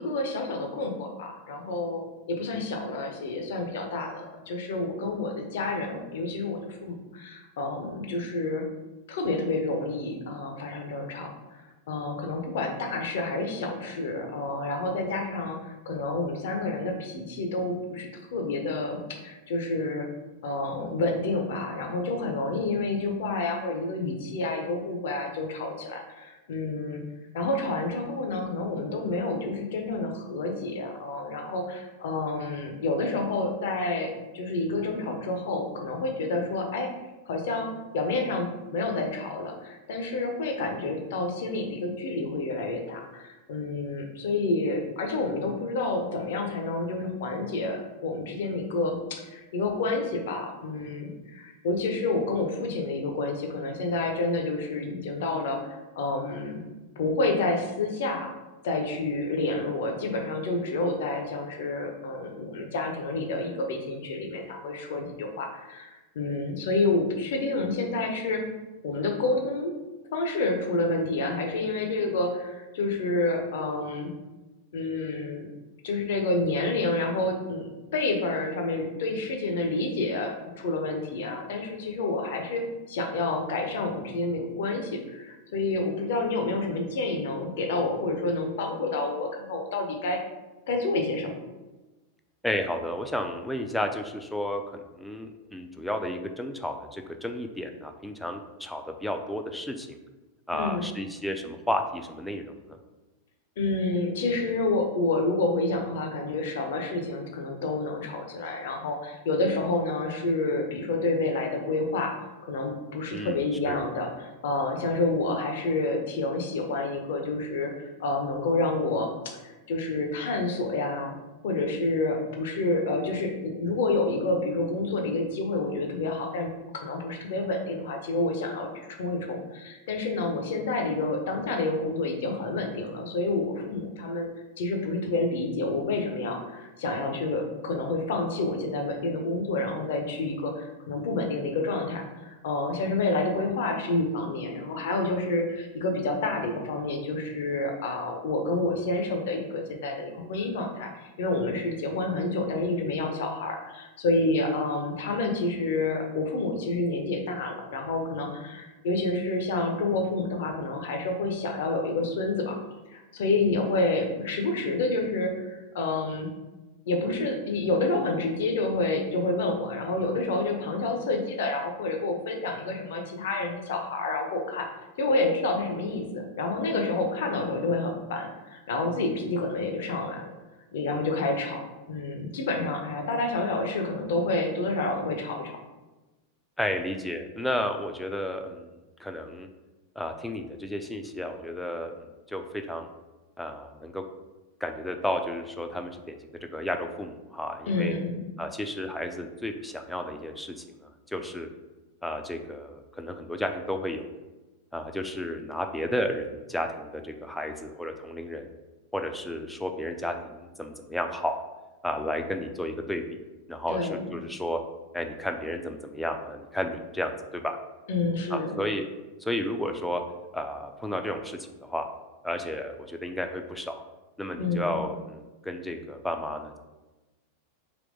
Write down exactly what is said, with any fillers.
一个小小的困惑吧，然后也不算小了，也算比较大的了。就是我跟我的家人，尤其是我的父母，嗯，就是特别特别容易呃发生争吵。呃，可能不管大事还是小事，呃，然后再加上可能我们三个人的脾气都不是特别的，就是呃稳定吧，然后就很容易因为一句话呀，或者一个语气啊，一个误会啊，就吵起来。嗯，然后吵完之后呢，可能我们都没有就是真正的和解啊，然后，嗯，有的时候在就是一个争吵之后，可能会觉得说，哎，好像表面上没有在吵了，但是会感觉到心里的一个距离会越来越大。嗯，所以而且我们都不知道怎么样才能就是缓解我们之间的一个一个关系吧。嗯，尤其是我跟我父亲的一个关系，可能现在真的就是已经到了，嗯，不会在私下再去联络，基本上就只有在像是，嗯，我们家庭里的一个微信群里面才会说几句话。嗯，所以我不确定现在是我们的沟通方式出了问题啊，还是因为这个就是，嗯嗯，就是这个年龄，然后嗯辈分儿上面对事情的理解出了问题啊。但是其实我还是想要改善我们之间的一个关系，所以我不知道你有没有什么建议能给到我，或者说能帮助到我，看看我到底该该做一些什么？哎，好的，我想问一下，就是说，可能，嗯，主要的一个争吵的这个争议点呢，平常吵的比较多的事情，啊，是嗯。一些什么话题、什么内容呢？嗯，其实我我如果回想的话，感觉什么事情可能都能吵起来。然后有的时候呢，是比如说对未来的规划，可能不是特别嗯，是。一样的。呃，像是我还是挺喜欢一个就是，呃，能够让我就是探索呀，或者是不是呃，就是如果有一个比如说工作的一个机会，我觉得特别好，但可能不是特别稳定的话，其实我想要去冲一冲。但是呢，我现在的一个当下的一个工作已经很稳定了，所以我父母他们其实不是特别理解我为什么要想要去可能会放弃我现在稳定的工作，然后再去一个可能不稳定的一个状态。呃，像是未来的规划是一方面，然后还有就是一个比较大的一个方面，就是啊、我跟我先生的一个现在的一个婚姻状态，因为我们是结婚很久，但是一直没要小孩儿，所以嗯，他们其实我父母其实年纪也大了，然后可能尤其是像中国父母的话，可能还是会想要有一个孙子吧，所以也会时不时的，就是，嗯，也不是有的时候很直接就会就会问我，然后有的时候就旁敲侧击的，然后或者给我分享一个什么其他人的小孩儿，然后给我看，其实我也知道他什么意思，然后那个时候看到的时候就会很烦，然后自己脾气可能也就上来了，然后就开始吵。嗯，基本上哎大大小小的事可能都会多多少少都会吵一吵。哎，理解。那我觉得，嗯，可能，啊，听你的这些信息啊，我觉得，嗯，就非常，啊，能够感觉得到，就是说他们是典型的这个亚洲父母哈。因为，嗯，啊，其实孩子最不想要的一件事情呢，就是，啊，这个可能很多家庭都会有，啊，就是拿别的人家庭的这个孩子或者同龄人，或者是说别人家庭怎么怎么样好，啊，来跟你做一个对比，然后是对，就是说，哎，你看别人怎么怎么样，啊，你看你这样子，对吧？嗯，啊，是，所以所以如果说，啊，碰到这种事情的话，而且我觉得应该会不少，那么你就要，嗯，嗯，跟这个爸妈呢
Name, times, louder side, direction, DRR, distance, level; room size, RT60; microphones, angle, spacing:
voice 1, 0.0-2.0 2.3-8.6 9.1-11.3 11.9-20.1 20.4-27.0 27.3-36.9 37.3-37.7 37.9-56.6 57.0-58.3 58.6-68.4 68.8-69.7 70.1-74.1 74.7-75.5 75.8-90.2 90.7-91.4 100.5-100.9 103.6-112.1 112.5-114.1 114.4-121.1 121.4-134.3 134.6-162.6 162.9-166.3 166.9-174.7 175.0-180.3 180.7-181.6 181.9-185.6 197.7-198.2 213.7-214.1 217.9-218.5 224.4-224.7, left 2 dB, 55° left, 3 dB, 0.5 m, -29 dB
voice 2, 92.4-100.0 100.5-102.8 113.1-113.8 186.6-188.7 189.0-189.5 190.0-192.9 193.4-194.0 194.6-197.9 198.4-201.5 202.0-204.1 204.7-208.5 208.9-211.4 211.8-213.2 213.5-214.6 214.9-217.6 218.3-218.8 219.2-220.0 220.3-221.9 222.2-223.7 224.2-226.6, left 1 dB, 5° left, 5 dB, 0.3 m, -32 dB
3.4 x 2.8 x 2.6 m, 1.1 s
figure-of-eight pair, 90°, 0 cm